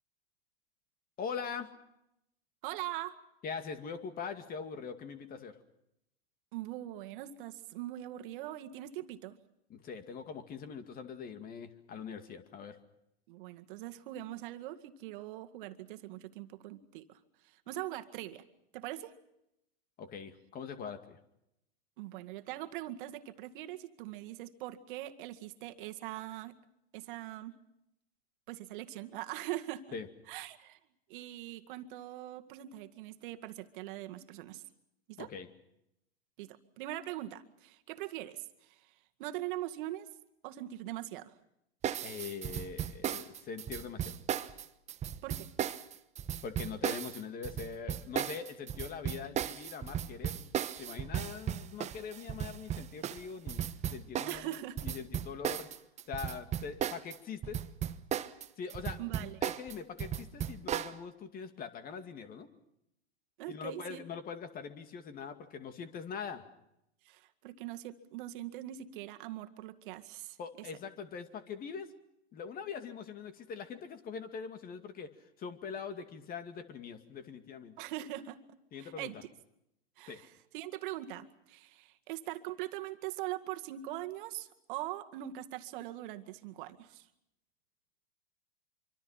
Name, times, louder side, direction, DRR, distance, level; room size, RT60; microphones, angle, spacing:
voice 1, 1.2-1.7 3.4-5.6 9.7-12.8 20.0-21.2 29.9-30.1 35.2-35.5 42.0-44.2 46.4-50.5 50.8-53.6 53.9-54.6 54.8-55.7 56.1-57.6 58.6-62.5 63.5-66.4 70.4-71.9 72.3-77.8 78.7-79.2 80.1-80.2, left 6 dB, 30° left, 9 dB, 2.4 m, -42 dB
voice 2, 2.6-3.2 6.5-9.4 13.3-18.4 18.7-19.1 22.0-26.6 26.9-27.5 28.5-30.0 30.3-30.8 31.1-34.6 35.2-35.3 36.4-40.1 40.4-41.3 45.2-45.5 54.3-54.9 59.0-59.4 63.4-64.0 67.0-70.4 77.8-78.4 78.8-79.2 80.0-87.1, right 14 dB, 55° right, 8 dB, 2.1 m, -42 dB
sound 1, 41.8-57.2 57.4-60.9, right 10 dB, 20° right, 1.0 m, -36 dB
25.5 x 25.0 x 5.8 m, 0.82 s
hypercardioid pair, 115°, 31 cm